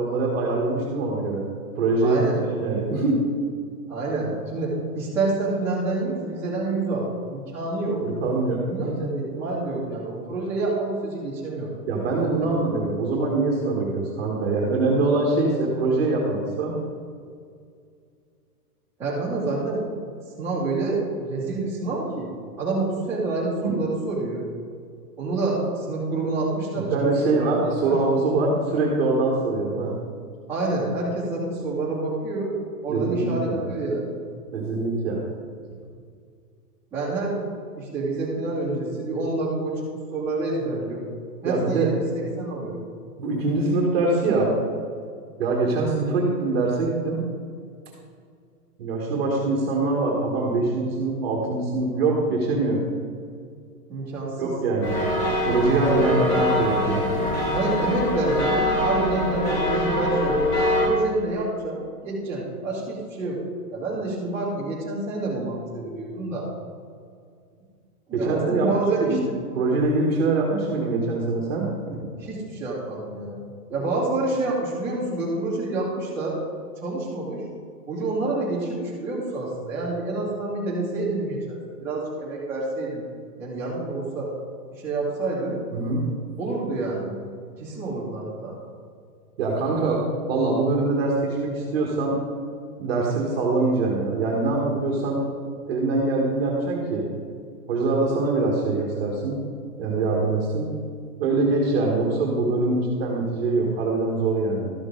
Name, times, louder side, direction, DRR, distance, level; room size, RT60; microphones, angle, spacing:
voice 1, 0.0-1.5 1.8-3.2 8.0-9.0 11.9-16.8 23.6-23.8 26.7-30.0 32.9-33.6 34.5-35.2 41.4-41.9 43.2-44.5 45.4-47.2 48.8-52.9 54.4-55.0 55.4-57.1 68.1-69.2 69.5-71.8 85.7-86.0 89.4-92.2 92.8-95.2 95.7-97.1 97.7-99.4 99.8-100.7 101.2-104.7, right 3 dB, 40° right, -2 dB, 1.4 m, -23 dB
voice 2, 2.0-2.4 3.9-8.0 8.7-11.7 12.4-12.5 19.0-19.8 20.4-22.3 22.6-24.5 25.2-26.9 27.2-28.0 30.5-32.5 32.8-34.2 36.9-37.4 37.8-41.0 41.4-41.9 42.1-42.8 53.9-54.5 56.0-56.3 57.5-60.4 60.8-63.4 63.7-66.5 68.1-69.2 71.9-73.4 73.7-76.4 76.8-77.4 77.9-83.0 83.4-84.3 84.8-85.6 86.4-87.2 87.6-88.6, right 2 dB, 5° right, -10 dB, 2.0 m, -28 dB
sound 1, 54.8-60.9, left 1 dB, 25° left, 1.3 m, -24 dB
13.0 x 6.3 x 3.8 m, 2.2 s
hypercardioid pair, 175°, 47 cm